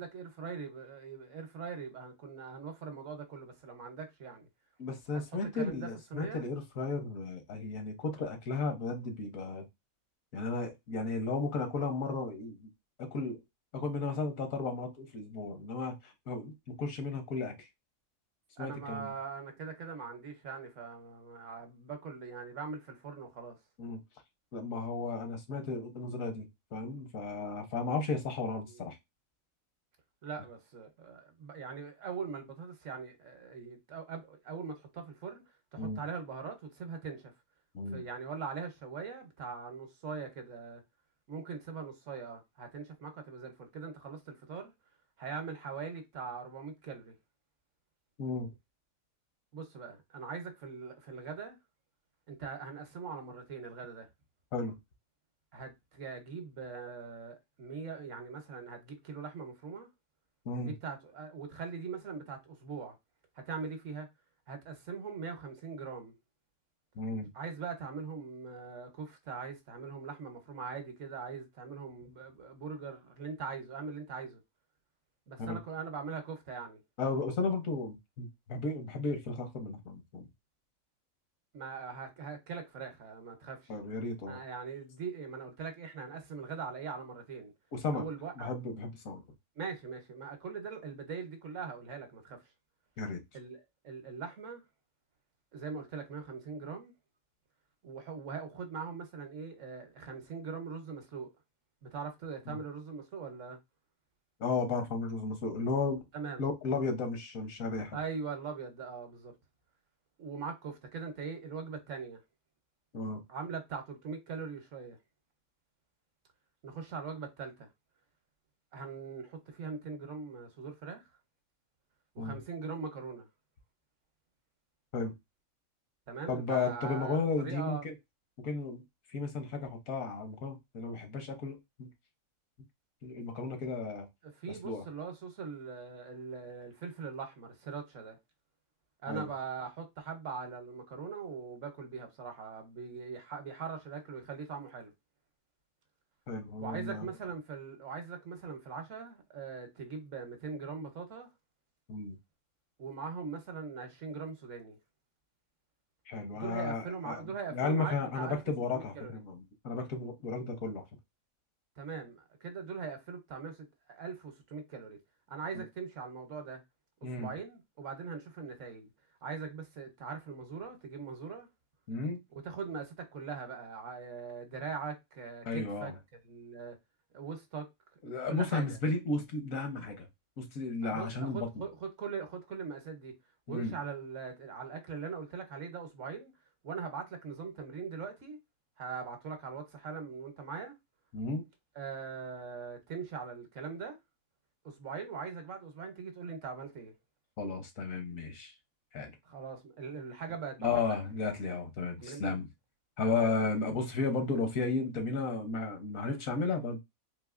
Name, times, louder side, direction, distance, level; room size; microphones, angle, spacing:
voice 1, 0.0-4.4 5.1-5.2 5.5-6.4 18.6-23.6 28.7-28.8 30.2-35.4 35.7-37.3 37.9-40.8 41.3-44.7 45.2-47.2 49.5-51.6 52.3-54.1 55.5-59.9 60.6-63.0 63.4-64.1 64.5-66.1 67.3-74.4 75.3-76.8 81.5-83.7 84.3-87.5 87.9-88.5 89.6-92.4 93.3-94.6 95.5-96.9 97.8-101.3 101.8-103.6 106.1-106.4 107.9-109.3 110.2-112.2 113.3-115.0 116.6-117.7 118.7-121.0 122.1-123.3 126.1-127.8 134.2-138.2 139.0-144.9 146.6-151.3 152.8-154.8 156.3-158.4 158.7-159.2 161.8-165.0 165.3-166.6 167.0-168.9 169.2-171.5 172.3-175.9 176.2-176.8 177.1-177.7 178.2-178.8 180.8-183.2 183.5-186.3 186.6-188.4 188.8-190.7 191.8-194.0 194.6-196.9 199.2-201.0 202.0-202.3 203.0-203.5, right 5 dB, 65° right, 1.1 m, -41 dB
voice 2, 4.8-9.6 10.3-12.7 13.0-13.4 13.7-17.5 18.6-19.1 23.8-24.0 24.5-29.0 35.8-36.0 37.7-38.0 48.2-48.5 54.5-54.8 60.5-60.7 67.0-67.3 75.4-75.6 77.0-80.3 83.7-84.4 87.7-88.0 88.4-89.2 93.0-93.2 104.4-106.1 106.4-108.0 112.9-113.2 122.2-122.4 124.9-125.1 126.3-127.9 128.4-128.8 129.1-131.9 133.0-134.1 134.6-134.8 139.1-139.3 146.3-147.1 151.9-152.2 156.1-157.2 157.5-160.8 165.5-165.6 167.0-167.3 171.9-172.2 175.5-175.9 178.0-180.1 180.4-181.5 183.5-183.7 191.1-191.5 197.4-198.5 198.9-199.1 200.6-202.5 203.0-206.8, left 3 dB, 75° left, 1.2 m, -34 dB
3.9 x 2.6 x 2.4 m
omnidirectional pair, 1.4 m